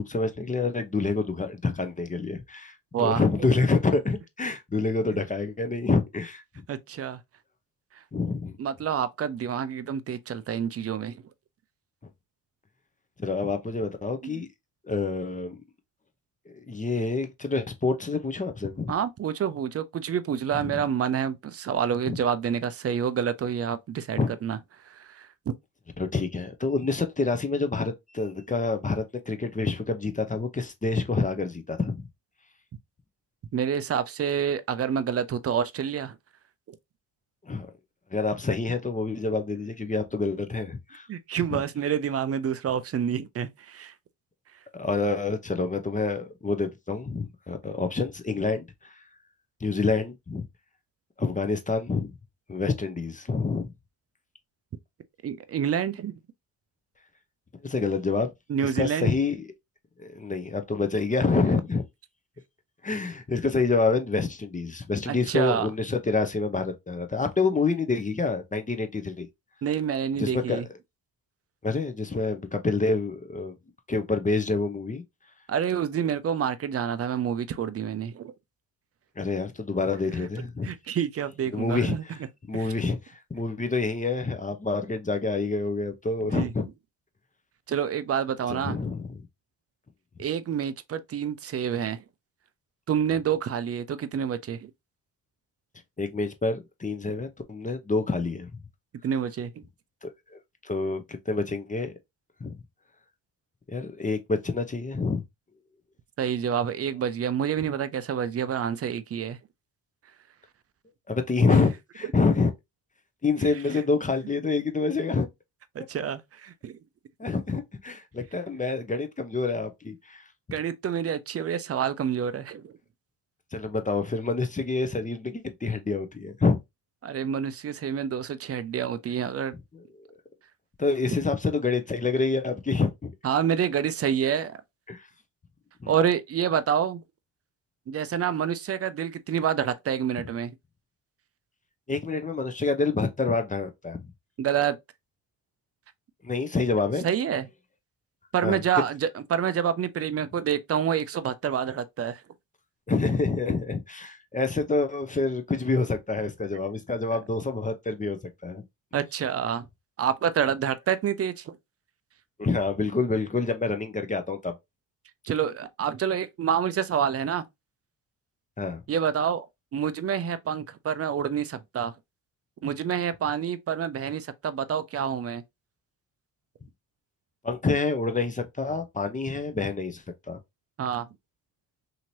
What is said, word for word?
से बचने के लिए एक दूल्हे को ढकाने के लिए। तो दूल्हे को तो दूल्हे को तो ढकाएगा नहीं। अच्छा, मतलब आपका दिमाग एकदम तेज चलता है इन चीजों में। चलो अब आप मुझे बताओ कि आ, ये चलो स्पोर्ट्स से पूछो आपसे। हाँ पूछो पूछो, कुछ भी पूछ लो, मेरा मन है सवालों के जवाब देने का, सही हो गलत हो ये आप डिसाइड करना। चलो ठीक है, तो उन्नीस सौ तिरासी में जो भारत का भारत ने क्रिकेट विश्व कप जीता था वो किस देश को हराकर जीता था? मेरे हिसाब से अगर मैं गलत हूँ तो ऑस्ट्रेलिया। अगर आप सही हैं तो वो भी जवाब दे दीजिए, क्योंकि आप तो गलत हैं। क्यों? बस मेरे दिमाग में दूसरा ऑप्शन नहीं है। और चलो मैं तुम्हें वो दे देता हूँ options, England, New Zealand, Afghanistan, West Indies. England. फिर से गलत जवाब। न्यूजीलैंड। सही नहीं, अब तो बचा ही गया। इसका सही जवाब है वेस्ट इंडीज। वेस्ट इंडीज को उन्नीस सौ तिरासी में भारत ने हराया था। आपने वो मूवी नहीं देखी क्या, नाइनटीन एटी थ्री? नहीं मैंने नहीं देखी। अरे जिसमें कपिल देव के ऊपर बेस्ड है वो मूवी। अरे उस दिन मेरे को मार्केट जाना था, मैं मूवी छोड़ दी मैंने। अरे यार तो दोबारा देख लेते। ठीक है अब देखूंगा। मूवी मूवी मूवी तो यही है, आप मार्केट जाके आ ही गए होगे अब तो। चलो एक बात बताओ ना, एक मैच पर तीन सेव हैं, तुमने दो खा लिए तो कितने बचे? एक मैच पर तीन सेव है, तुमने दो खा लिए, कितने बचे? तो, तो कितने बचेंगे यार? एक बचना चाहिए। सही जवाब है, एक बच गया। मुझे भी नहीं पता कैसा बच गया, पर आंसर एक ही है। अबे तीन तीन सेव में से दो खा लिए तो एक ही तो बचेगा। अच्छा लगता है मैं गणित कमजोर है आपकी। गणित तो मेरी अच्छी है, सवाल कमजोर है। चलो बताओ फिर, मनुष्य के शरीर में कितनी हड्डियां होती हैं? अरे मनुष्य के शरीर में दो सौ छह हड्डियां होती हैं। अगर तो इस हिसाब से तो गणित सही लग रही है आपकी। हाँ मेरे गणित सही है। और ये बताओ, जैसे ना मनुष्य का दिल कितनी बार धड़कता है एक मिनट में? एक मिनट में मनुष्य का दिल बहत्तर बार धड़कता है। गलत। नहीं सही जवाब है। सही है, पर मैं जा, ज, पर मैं जब अपनी प्रेमिका को देखता हूँ वो एक सौ बहत्तर बार धड़कता है। ऐसे तो फिर कुछ भी हो सकता है इसका जवाब। इसका जवाब दो सौ बहत्तर भी हो सकता है। अच्छा, आपका धड़कता है इतनी तेज? हाँ बिल्कुल बिल्कुल, जब मैं रनिंग करके आता हूँ तब। चलो आप, चलो एक मामूली सा सवाल है ना। हाँ। ये बताओ, मुझ में है पंख पर मैं उड़ नहीं सकता, मुझ में है पानी पर मैं बह नहीं सकता, बताओ क्या हूं मैं? पंख है, उड़ नहीं सकता, पानी है, बह नहीं सकता। हाँ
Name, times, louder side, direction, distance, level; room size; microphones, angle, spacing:
voice 1, 0.0-6.6 8.1-8.6 13.2-14.5 14.8-15.6 16.5-18.9 20.5-20.7 22.1-22.2 24.2-24.4 26.0-32.0 37.5-37.7 38.1-41.1 41.4-41.6 44.7-48.9 49.6-50.5 51.2-52.1 52.5-53.7 57.6-58.3 58.6-59.5 60.0-61.8 62.8-69.3 70.2-70.7 71.6-73.5 73.9-75.0 79.2-80.7 81.5-82.2 82.5-86.7 88.5-89.2 96.0-98.5 100.0-101.9 102.4-102.5 103.7-105.2 111.1-112.5 113.2-115.3 115.8-115.9 117.2-120.2 123.5-126.6 129.7-129.8 130.8-133.1 134.9-135.0 135.8-135.9 141.9-144.0 146.2-147.1 148.4-148.6 152.9-158.6 162.4-164.5 168.6-168.8 177.4-180.4, left 3 dB, 15° left, 0.6 m, -27 dB
voice 2, 2.9-3.5 6.7-7.2 8.6-11.2 14.2-14.4 18.9-24.6 24.9-25.3 33.5-36.2 41.1-43.9 55.2-56.1 58.5-59.1 65.1-65.7 69.6-70.7 75.5-78.3 80.2-80.3 80.6-82.0 82.5-82.7 86.2-86.5 87.7-88.8 90.2-92.0 92.9-94.7 99.0-99.5 106.2-109.4 115.7-116.8 120.5-122.7 127.0-129.5 133.2-134.6 135.9-137.0 137.9-140.5 144.4-144.8 147.0-147.5 148.3-152.2 158.9-159.7 160.0-161.6 165.3-167.4 168.9-169.5 169.7-171.9 172.6-175.4 180.8-181.1, right 8 dB, 35° right, 0.4 m, -28 dB
2.9 x 2.8 x 2.7 m
supercardioid pair, 55°, 46 cm